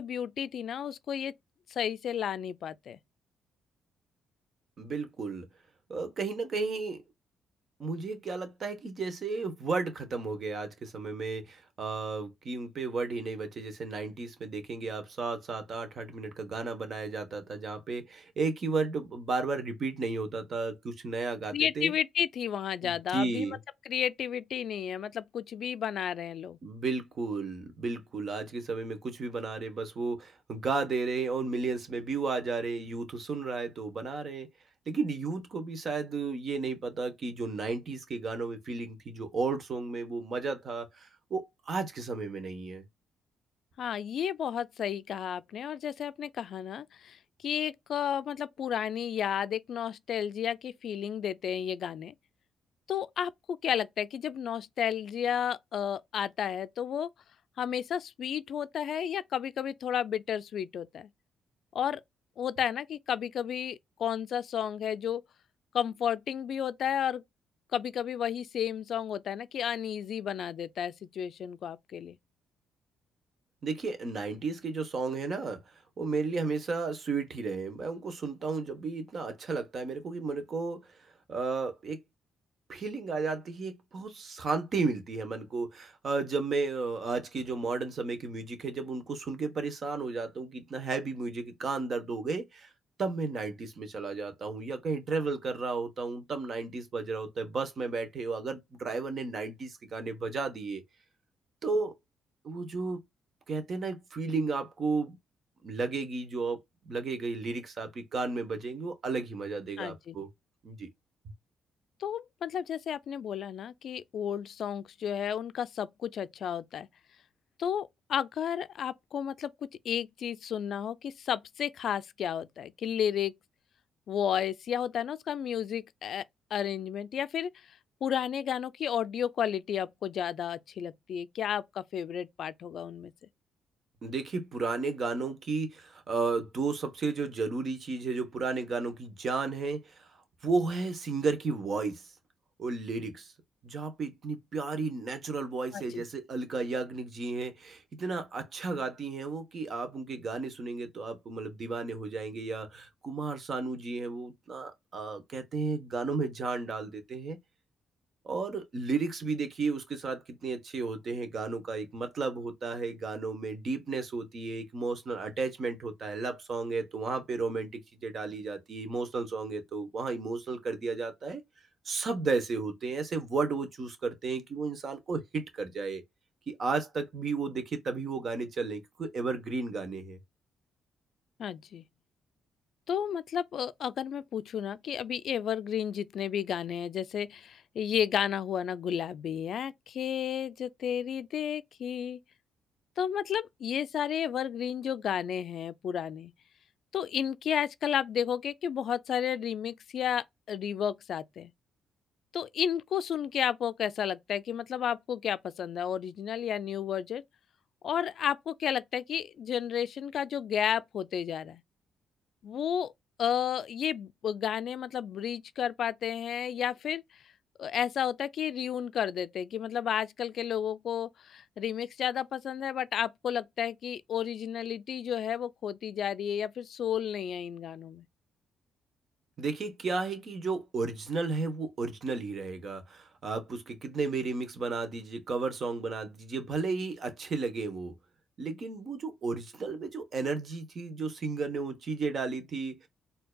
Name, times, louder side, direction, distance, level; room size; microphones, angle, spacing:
voice 1, 0.0-1.3 1.7-3.0 21.5-23.6 23.9-26.6 43.8-52.1 52.9-57.1 57.6-61.1 61.7-62.0 62.4-65.2 65.7-67.2 67.7-72.2 109.8-110.2 112.0-116.9 117.6-119.5 119.8-123.3 124.1-126.2 126.5-127.5 128.0-133.1 145.7-146.0 181.4-181.8 182.9-192.2 193.0-196.3 196.9-201.5 202.3-207.2 207.8-211.6 212.4-212.9 213.2-217.0 217.6-228.1, left 9 dB, 65° left, 0.3 m, -32 dB
voice 2, 4.8-5.5 5.9-7.0 7.8-21.9 22.8-23.6 26.6-34.5 34.9-42.8 73.6-75.6 76.0-80.9 81.3-82.0 82.7-92.7 93.0-100.8 101.6-102.0 102.4-103.0 103.5-105.2 105.6-106.6 106.9-110.3 110.6-110.9 134.0-140.1 140.4-142.0 142.6-143.3 143.6-157.4 158.2-171.4 171.8-176.0 176.5-180.2 229.4-237.9 238.4-242.8, right 4 dB, 50° right, 1.0 m, -33 dB
4.4 x 2.7 x 2.2 m
cardioid pair, 90°, 0 cm